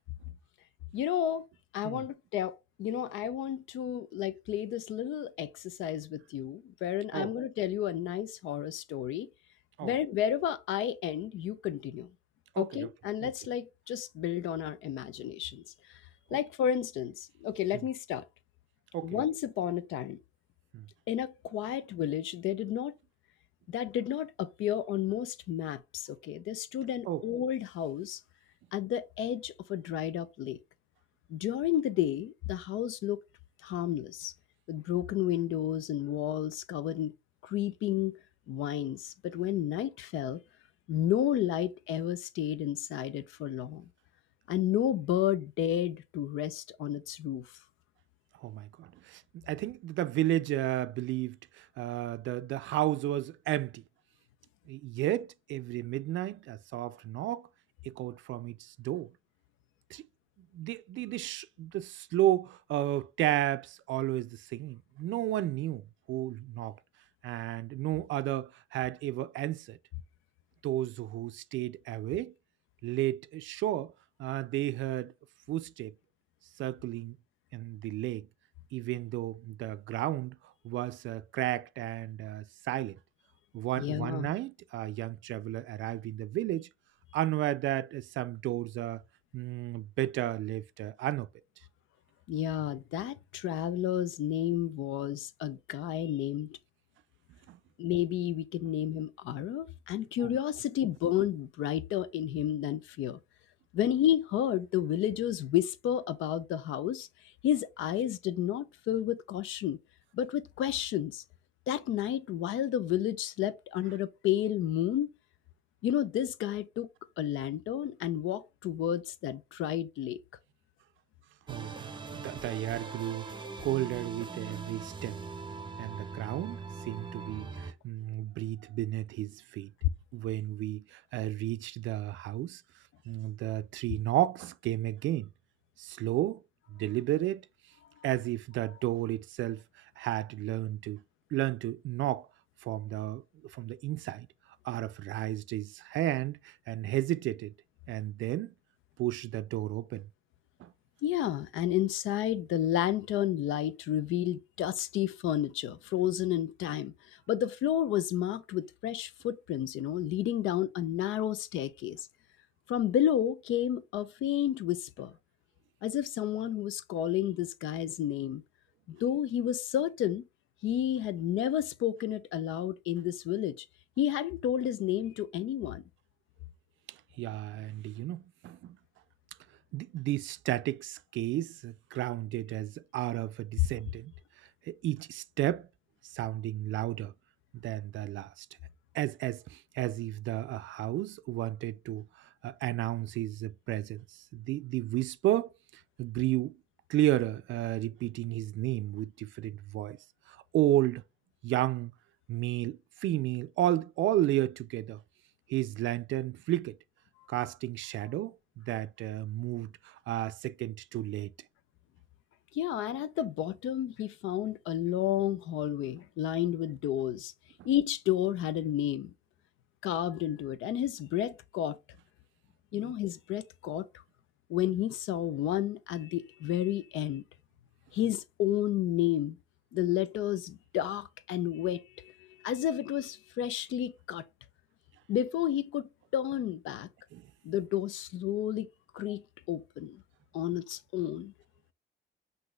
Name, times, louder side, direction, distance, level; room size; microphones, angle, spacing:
voice 1, 0.9-1.5 1.7-9.3 9.8-12.1 12.6-15.6 16.3-18.2 19.0-20.2 21.1-22.9 23.7-28.2 28.7-30.6 31.3-33.2 33.6-34.3 34.7-37.1 37.4-38.2 38.5-40.4 40.9-43.9 44.5-47.5 83.8-84.3 92.3-96.5 97.8-103.2 103.7-107.1 107.4-109.8 110.1-111.2 111.7-115.1 115.8-116.9 117.2-120.2 151.0-156.9 157.3-162.1 162.7-165.1 165.8-168.4 168.9-170.3 170.6-173.7 174.0-175.8 212.5-217.3 217.6-219.1 219.8-221.8 222.7-223.9 224.5-227.2 227.9-229.4 229.7-232.1 232.4-234.2 235.1-236.9 237.4-238.7 238.9-240.0 240.3-241.3, left 11 dB, 85° left, 0.5 m, -31 dB
voice 2, 12.5-12.9 13.2-13.3 17.7-17.8 18.9-19.2 20.7-20.9 27.0-27.2 48.4-53.8 54.7-57.5 57.8-59.1 59.9-60.0 60.5-66.8 67.2-69.8 70.6-72.3 72.8-73.9 74.2-75.1 75.5-75.9 76.6-77.2 77.5-78.3 78.7-80.4 80.6-83.0 83.5-86.7 87.1-89.0 89.3-91.3 97.5-97.6 100.2-100.3 121.5-123.3 123.6-125.2 125.8-129.7 130.1-132.6 133.1-135.3 135.8-136.4 136.7-137.4 138.0-141.0 141.3-142.3 142.6-144.3 144.6-147.5 147.9-148.5 149.0-150.1 150.6-150.7 176.9-178.8 179.7-184.1 184.7-185.7 186.0-187.1 187.5-188.5 188.9-195.5 196.0-196.6 196.9-200.0 200.3-201.0 201.4-201.9 202.3-205.0 205.5-206.8 207.3-211.3 217.6-217.7 222.7-222.9 237.1-237.3, right 14 dB, 75° right, 0.4 m, -32 dB
sound 1, 121.5-127.7, right 4 dB, 25° right, 0.6 m, -42 dB
5.9 x 2.7 x 3.2 m
cardioid pair, 90°, 20 cm